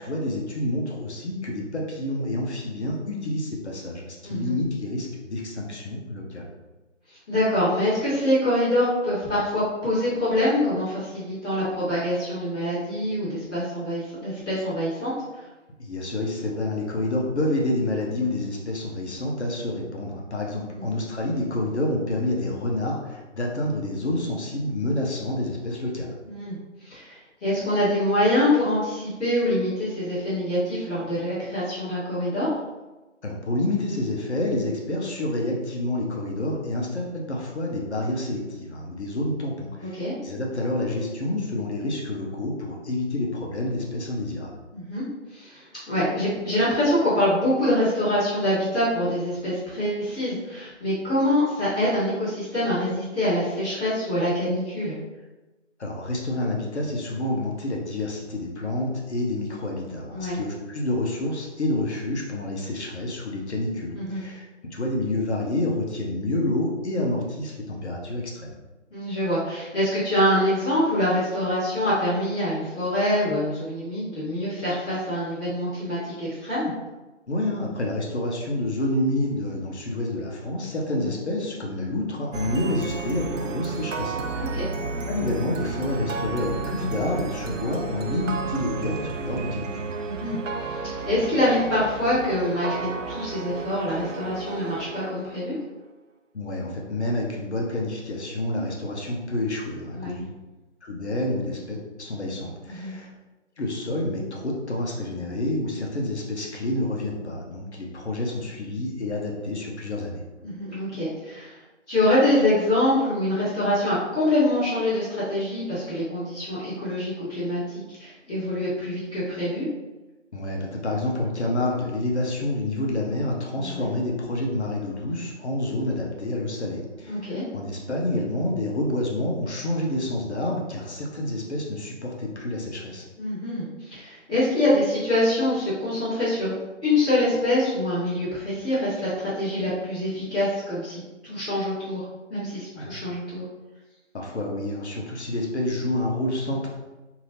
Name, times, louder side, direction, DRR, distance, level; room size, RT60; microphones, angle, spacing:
voice 1, 0.1-6.5 15.8-26.2 33.2-44.6 55.8-68.5 77.3-84.6 85.1-89.9 96.3-100.2 100.8-103.1 103.6-110.2 120.3-133.1 142.8-143.0 144.1-146.7, left 1 dB, 65° left, -1 dB, 0.8 m, -28 dB
voice 2, 7.1-15.4 20.7-20.9 26.3-32.5 39.8-40.1 44.7-45.0 45.3-54.9 60.1-60.4 63.9-64.2 68.9-76.7 81.0-81.1 84.5-84.7 90.0-95.5 99.9-100.2 102.6-102.9 110.4-111.5 111.9-119.7 123.5-123.9 127.1-127.4 133.2-136.5 136.8-143.4, left 1 dB, 5° left, -22 dB, 0.8 m, -25 dB
sound 1, 82.3-95.6, right 4 dB, 85° right, 0.5 m, -32 dB
2.7 x 2.5 x 3.3 m, 1.1 s
figure-of-eight pair, 165°, 37 cm